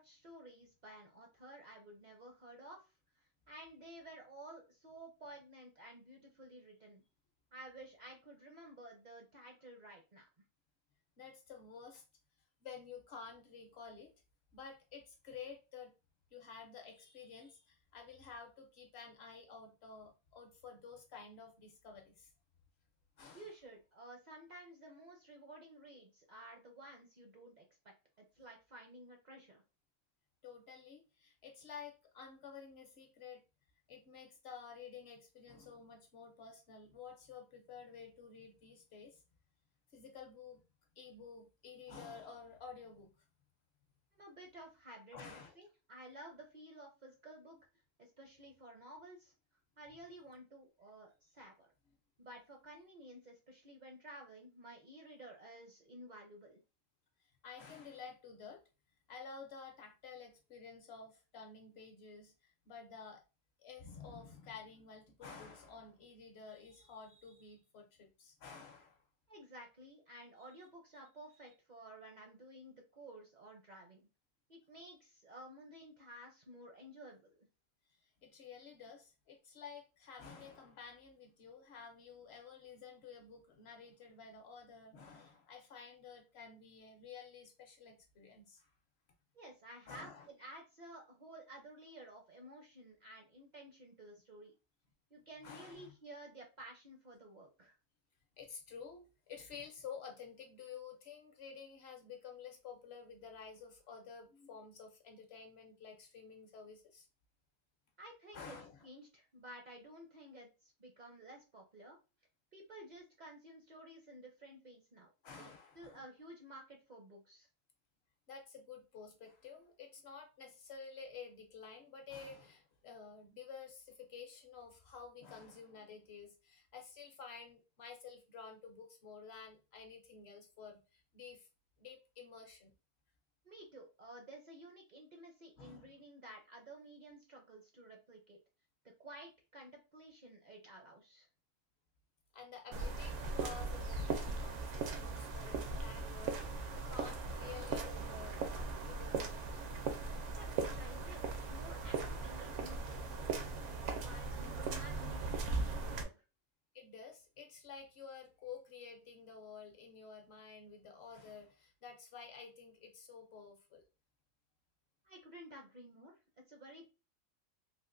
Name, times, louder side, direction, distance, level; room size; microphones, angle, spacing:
voice 1, 0.0-7.0 7.5-10.3 23.3-29.6 44.1-47.6 48.0-49.3 49.8-51.7 52.2-56.6 69.3-74.1 74.5-77.5 89.3-94.5 95.1-97.8 108.0-112.0 112.5-117.5 133.4-138.4 138.8-141.3 150.3-156.2 165.0-166.9, right 1 dB, 50° right, 0.6 m, -54 dB
voice 2, 11.2-12.0 12.6-14.1 14.5-15.9 16.3-22.3 23.2-23.5 30.4-33.4 33.9-39.2 39.9-40.6 41.0-43.1 45.1-45.6 57.4-58.6 59.1-63.2 63.6-69.0 78.0-88.7 89.9-90.3 95.4-95.9 98.4-107.1 108.3-108.9 115.2-116.0 118.3-131.5 131.8-132.7 135.6-135.9 142.3-149.5 156.7-163.8, left 6 dB, 60° left, 0.8 m, -52 dB
sound 1, 142.7-156.0, right 3 dB, 70° right, 0.9 m, -39 dB
3.5 x 2.5 x 2.5 m
omnidirectional pair, 1.4 m